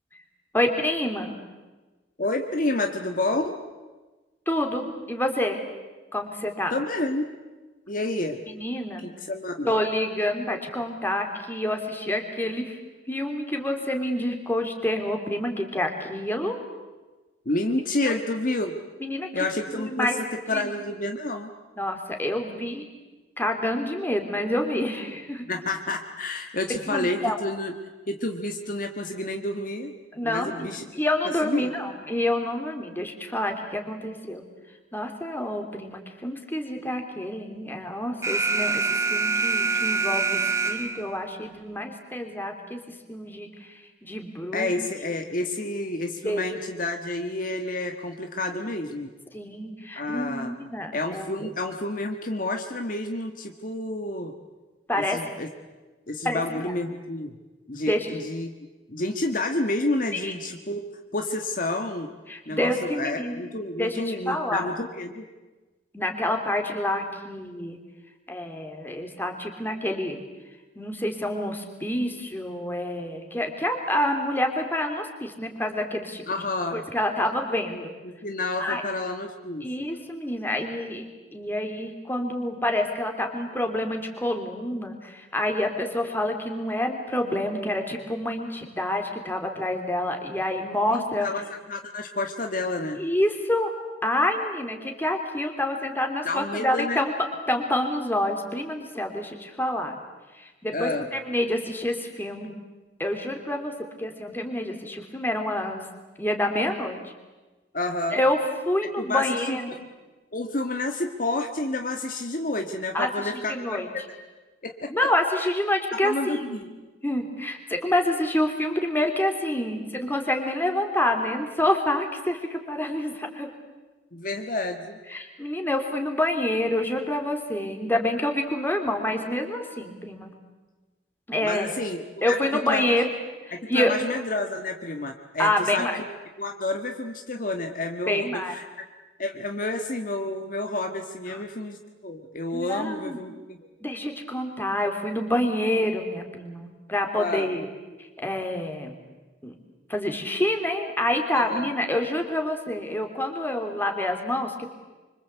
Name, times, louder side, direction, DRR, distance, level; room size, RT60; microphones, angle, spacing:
voice 1, 0.5-1.4 4.5-5.6 6.1-6.7 8.5-9.1 9.6-12.8 13.1-16.6 18.0-18.1 19.0-19.3 19.7-20.2 20.5-20.7 21.8-22.8 23.4-25.5 26.8-27.4 30.1-34.4 34.9-42.8 43.1-44.8 46.2-46.6 49.3-51.3 54.9-55.2 56.2-56.7 57.8-58.1 60.1-60.3 62.3-63.4 63.8-64.7 65.9-67.8 68.3-70.2 70.7-76.4 76.7-77.9 78.6-78.8 79.6-81.1 81.3-91.3 93.0-93.7 94.0-97.1 97.5-99.9 100.3-102.5 103.0-103.7 104.0-105.8 106.2-107.1 108.1-108.4 108.6-109.8 112.9-113.9 114.9-116.6 117.0-123.5 125.1-130.3 131.3-131.7 132.2-133.1 133.5-133.9 135.4-136.0 138.1-138.5 141.3-141.4 142.5-143.2 143.8-147.7 148.0-148.9 149.4-149.6 149.9-154.7, left 1 dB, 10° left, 3 dB, 3.2 m, -27 dB
voice 2, 2.2-3.6 6.7-7.2 7.9-8.4 9.0-9.8 17.4-18.8 19.3-20.1 20.5-21.5 25.5-27.7 28.1-29.9 30.2-30.9 31.4-31.7 44.5-49.1 49.9-50.5 50.9-54.3 54.9-55.5 56.1-57.4 57.7-58.5 58.9-60.8 61.1-62.1 62.5-65.2 76.3-76.8 77.7-79.7 90.9-93.0 96.2-97.1 100.7-101.1 107.7-108.2 109.0-109.8 110.3-114.0 114.6-115.1 116.0-116.6 124.1-125.0 131.4-132.0 132.3-132.4 132.7-132.8 133.5-135.9 136.4-138.6 139.2-143.6 147.2-147.6 151.3-151.7, left 2 dB, 50° left, 4 dB, 1.7 m, -29 dB
Alarm, 38.2-41.2, right 3 dB, 15° right, 1.4 m, -25 dB
25.0 x 25.0 x 8.2 m, 1.2 s
head